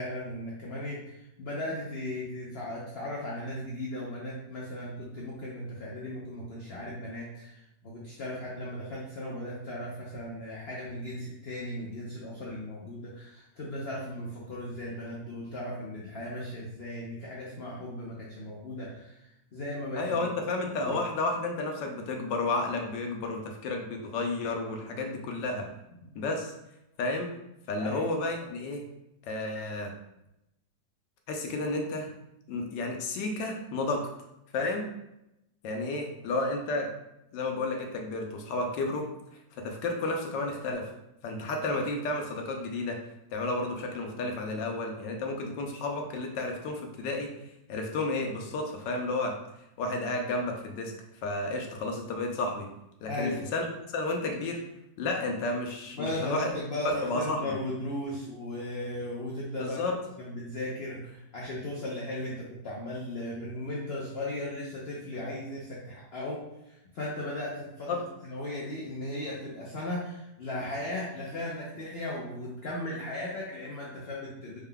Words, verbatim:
فعلًا إنك كمان بدأت ت تتع تتعرّف على ناس جديدة وبنات مثلًا كنت ممكن أنت في إعدادي ممكن ما تكونش عارف بنات، ما كنتش تعرف حتى لمّا دخلت ثانوي وبدأت تعرف مثلًا حاجة من الجنس التاني، من الجنس الآخر اللي موجود ده، تبدأ تعرف هُم بيفكّروا إزاي البنات دول، تعرف إن الحياة ماشية إزاي، إن في حاجة اسمها حُب ما كانتش موجودة زي ما بقت أيوه، أنت موجودة. فاهم أنت واحدة، واحدة أنت نَفْسك بتكبر وعقلك بيكبر وتفكيرك بيتغيّر والحاجات دي كُلّها، بس فاهم؟ فاللي هو أيوه. بقى إن إيه، آآ تحس كده إن أنت ن يعني سيكا نضجت، فاهم؟ يعني إيه، اللي هو أنت زي ما باقول لك أنت كبرت وأصحابك كبروا، فتفكيركم نَفْسه كمان اختلف، فأنت حتى لمّا تيجي تعمل صداقات جديدة، تعملها برضه بشكل مختلف عن الأول، يعني أنت ممكن تكون صحابك اللي أنت عرفتهم في ابتدائي، عرفتهم إيه، بالصدفة فاهم، اللي هو واحد قاعد جنبك في الديسك فقشطة خلاص أنت بقيت صاحبي، لكن أيوه. مثال مثلًا وأنت كبير لأ، أنت مش مش بدأت الواحد علاقتك بقى صاحبك بقى تتكبر صاحبك. ودروس و وتبدأ بقى أنت بالضبط. مثلًا بتذاكر عشان توصل لحلم أنت كنت عمّال من وأنت صغير لسه طفل عايز نِفْسك تحققه، فأنت بدأت فترة بالضبط. الثانوية دي إن هي تبقى سَنة لا حياة لا فيها إنك تحيا وتكمّل حياتك، يا إما أنت فاهم بت بت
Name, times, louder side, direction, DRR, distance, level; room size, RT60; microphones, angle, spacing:
voice 1, 0.0-20.2 20.8-21.0 27.8-28.0 53.1-53.5 55.9-59.8 60.2-74.6, left 1 dB, 60° left, -5 dB, 0.6 m, -37 dB
voice 2, 20.0-25.7 26.1-26.5 27.0-27.3 27.7-28.8 29.3-29.9 31.3-32.1 32.5-34.1 34.5-34.9 35.6-36.9 37.3-39.1 39.6-40.9 41.2-43.0 43.3-47.3 47.7-49.4 49.8-50.9 51.2-52.7 53.0-53.6 53.9-54.6 55.0-56.5 56.8-57.5 59.6-59.9 67.9-68.0, left 2 dB, 80° left, 2 dB, 1.3 m, -31 dB
4.6 x 3.6 x 2.2 m, 0.88 s
omnidirectional pair, 1.9 m